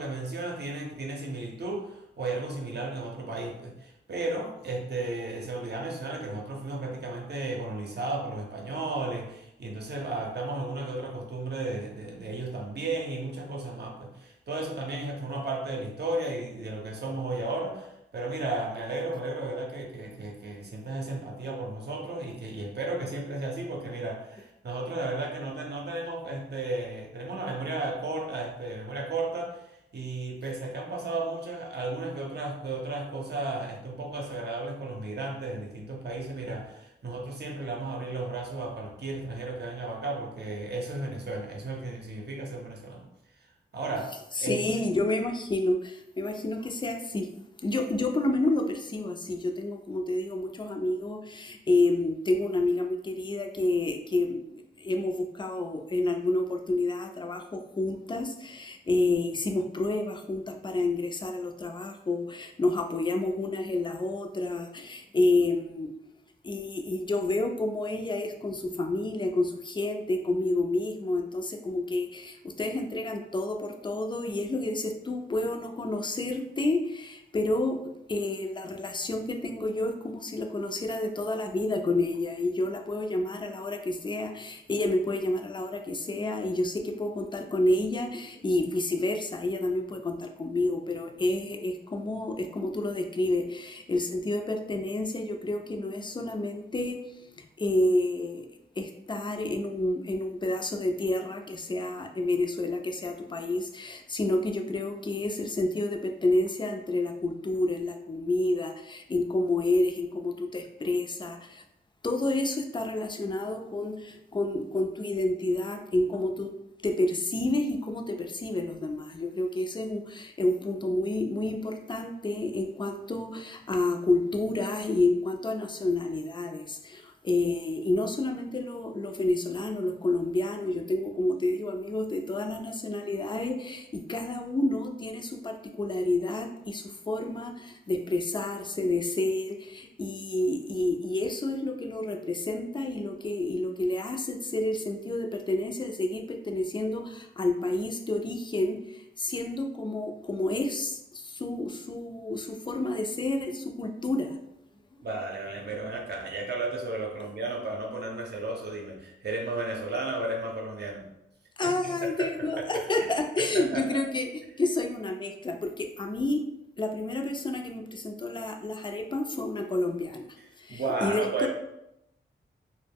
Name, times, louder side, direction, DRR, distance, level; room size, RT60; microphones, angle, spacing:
voice 1, 0.0-43.1 43.7-44.1 44.4-44.6 155.0-161.1 161.6-162.3 162.6-163.1 163.4-164.0 170.4-171.5, right 2 dB, 60° right, 0 dB, 0.7 m, -34 dB
voice 2, 44.3-47.3 47.6-65.9 66.4-77.8 78.1-97.0 97.3-98.5 98.8-111.6 112.0-116.5 116.8-154.4 161.6-164.3 164.6-166.4 166.8-170.3 170.6-171.5, left 2 dB, 25° left, 4 dB, 0.4 m, -29 dB
2.1 x 2.1 x 3.4 m, 0.85 s
cardioid pair, 50°, 20 cm